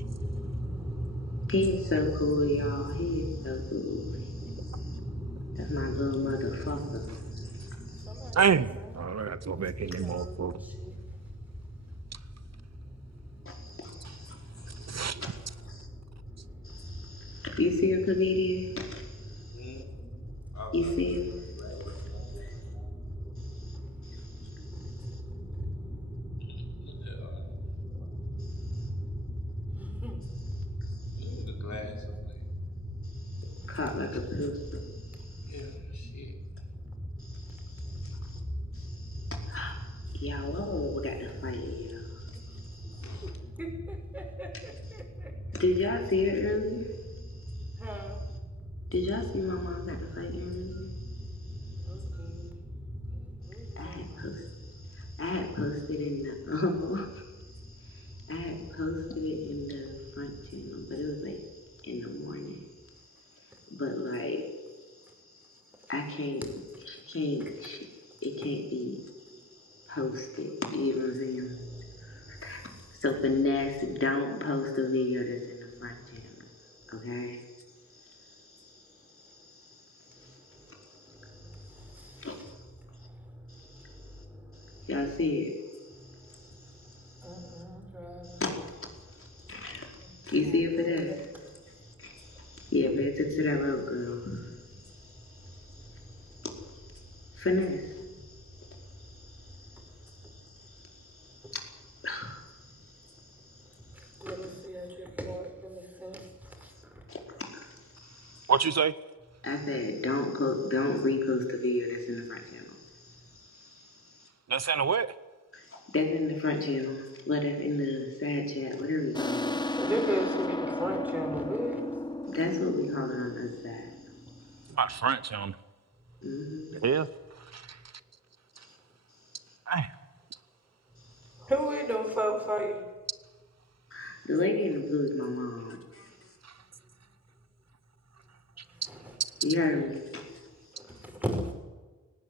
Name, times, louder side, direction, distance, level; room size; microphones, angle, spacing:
voice 1, 0.0-6.9 8.2-8.9 9.5-10.9 29.8-30.2 31.7-31.8 43.6-44.7 47.8-48.2 52.2-52.3 87.2-88.2 90.4-91.2 104.2-104.9 105.2-106.2 119.8-121.8 131.5-132.8 141.2-141.5, equal, 5° right, 6.0 m, -34 dB
voice 2, 1.5-5.0 5.5-8.3 13.4-14.4 14.7-15.4 15.6-15.9 16.6-19.6 20.7-21.6 22.4-22.5 23.4-23.8 24.0-25.1 28.4-28.5 30.8-31.0 33.0-35.5 37.2-38.4 38.7-43.0 45.5-46.9 48.9-51.3 53.7-62.6 63.0-63.1 63.4-64.4 64.9-65.1 65.9-66.5 66.8-77.4 77.9-78.8 79.1-80.4 80.8-81.6 82.1-82.6 83.5-83.9 84.6-86.5 86.8-87.6 88.2-91.1 91.7-95.9 96.2-103.6 104.0-104.3 107.1-108.5 109.4-114.3 115.5-119.7 122.3-123.9 126.2-126.7 133.9-135.8 139.4-140.4, left 2 dB, 45° left, 4.8 m, -33 dB
voice 3, 8.3-10.6 14.0-14.2 14.9-15.3 108.5-108.9 114.5-115.2 124.7-125.6 126.7-127.1 127.4-127.8 129.7-129.9, right 6 dB, 60° right, 0.7 m, -28 dB
voice 4, 19.5-19.9 20.5-20.9 21.6-22.6 23.8-24.0 26.4-27.6 31.2-32.4 34.1-34.2 35.5-36.3 38.3-38.4 43.0-43.4 134.0-134.2, left 3 dB, 65° left, 4.1 m, -46 dB
sound 1, 119.1-124.5, left 1 dB, 15° left, 1.0 m, -34 dB
18.5 x 17.5 x 9.9 m
wide cardioid pair, 100°, 30 cm